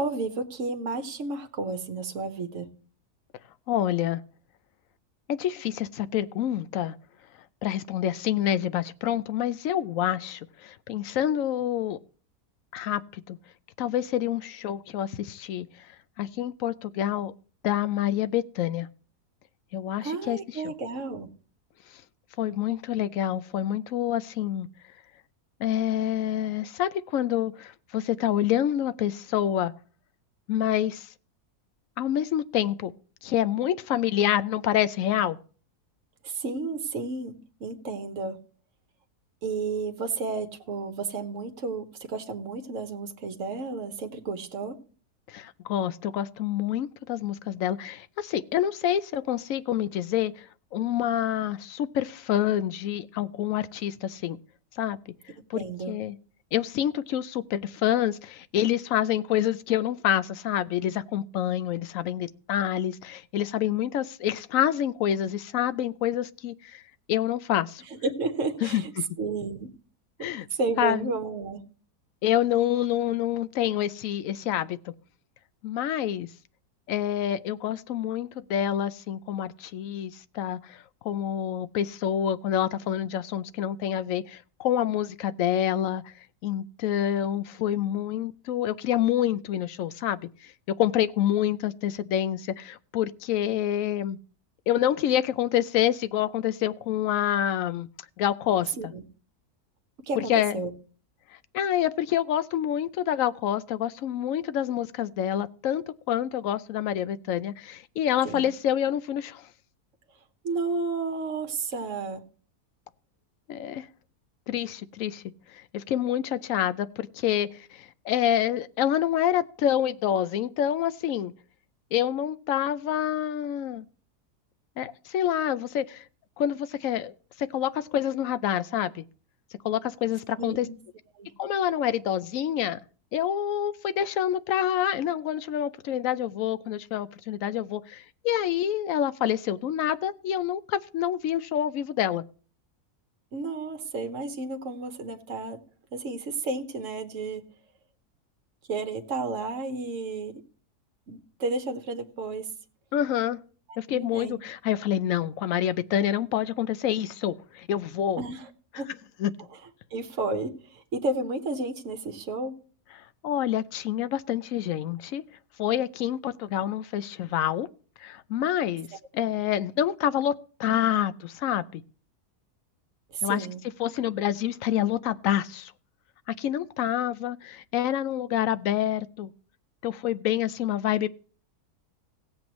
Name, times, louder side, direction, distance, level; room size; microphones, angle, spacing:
voice 1, 0.0-2.7 20.0-21.3 36.2-37.3 37.6-38.4 39.4-44.8 55.5-55.9 67.9-68.9 69.2-69.7 70.2-70.3 70.6-71.6 98.8-99.0 100.0-100.7 108.2-108.5 110.4-112.2 130.4-130.8 131.2-131.3 143.3-145.6 145.9-147.4 148.7-150.4 151.1-152.5 153.9-154.4 158.2-158.5 158.8-158.9 159.9-162.5 169.3-169.4 173.1-173.6, right 3 dB, 55° right, 1.4 m, -32 dB
voice 2, 3.7-4.2 5.3-6.9 7.6-12.0 12.7-13.4 13.8-15.7 16.2-17.3 17.6-18.9 19.7-20.7 22.4-24.7 25.6-29.7 30.5-31.1 32.0-32.9 33.2-35.4 45.3-50.5 50.7-54.4 54.8-55.0 55.5-56.2 56.5-66.8 67.1-67.8 68.6-69.1 70.2-70.5 70.8-71.1 72.2-74.9 75.6-76.3 76.9-86.1 86.4-90.5 90.8-94.2 94.7-97.9 98.2-98.9 100.2-100.6 101.5-109.5 113.5-113.9 114.5-115.2 115.5-121.3 121.9-123.8 124.8-126.0 126.4-129.0 129.6-130.7 131.4-132.8 133.1-142.2 152.9-153.4 153.8-158.2 159.2-159.3 163.0-165.2 165.6-167.7 168.0-171.8 173.2-173.5 173.8-175.7 176.3-179.3 179.8-181.1, left 11 dB, 65° left, 0.9 m, -27 dB
17.0 x 7.8 x 3.0 m
omnidirectional pair, 1.7 m